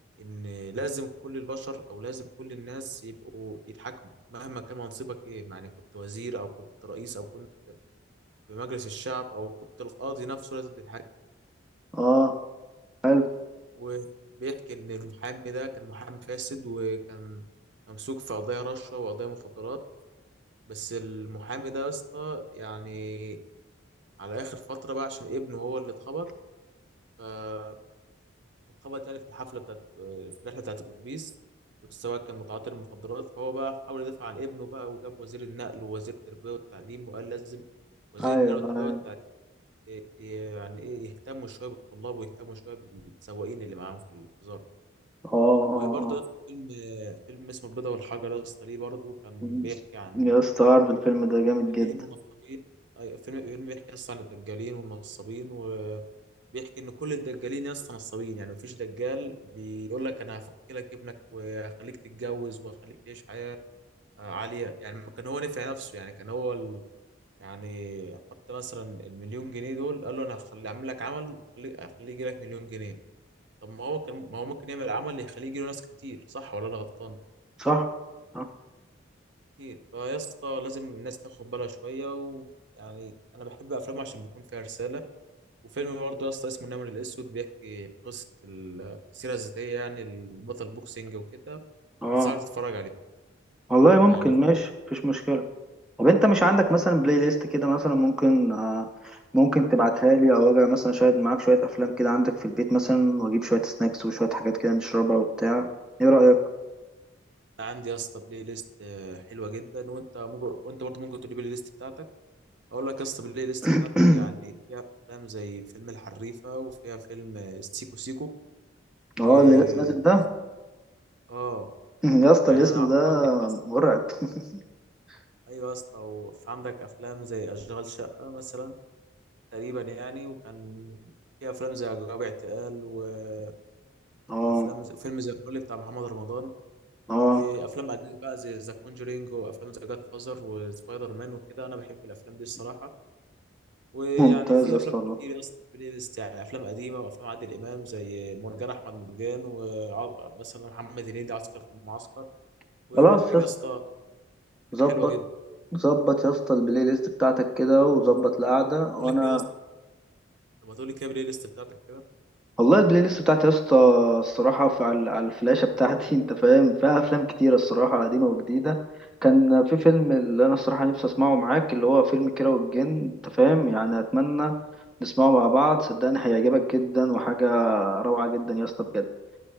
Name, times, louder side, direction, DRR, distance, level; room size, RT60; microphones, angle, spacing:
voice 1, 0.2-4.0 4.3-7.5 8.5-9.5 9.8-11.0 13.8-14.1 14.4-17.4 17.9-19.8 20.7-23.4 24.2-26.3 27.2-27.7 28.8-31.3 31.9-37.6 38.1-39.2 39.9-43.0 43.3-44.6 45.7-46.2 46.5-50.4 51.8-52.6 53.0-56.0 56.5-63.6 64.2-66.8 67.4-68.2 68.5-72.9 73.6-77.2 79.6-82.5 82.7-85.0 85.7-91.6 92.2-92.9 94.1-94.5 107.6-112.1 112.7-113.7 114.0-114.8 115.1-118.3 119.2-120.3 121.3-121.7 122.5-123.3 125.5-128.7 129.5-131.1 131.4-133.5 134.4-136.5 137.2-142.9 143.9-144.9 145.2-152.2 152.9-153.8 154.8-155.2 158.0-158.1 159.0-159.4 160.6-162.0, right 3 dB, 60° right, 8 dB, 0.6 m, -36 dB
voice 2, 11.9-12.4 13.0-13.3 38.2-39.0 45.2-46.1 49.4-49.7 50.2-52.0 77.6-77.9 78.3-78.5 92.0-92.3 93.7-95.4 96.0-105.7 106.0-106.4 113.6-114.3 119.2-120.2 122.0-124.4 134.3-134.7 137.1-137.4 144.2-145.1 153.0-153.4 154.7-155.1 155.7-159.4 162.6-168.8 169.2-174.5 175.0-179.0, right 1 dB, 5° right, 2 dB, 0.4 m, -21 dB
9.9 x 6.1 x 3.3 m, 1.2 s
head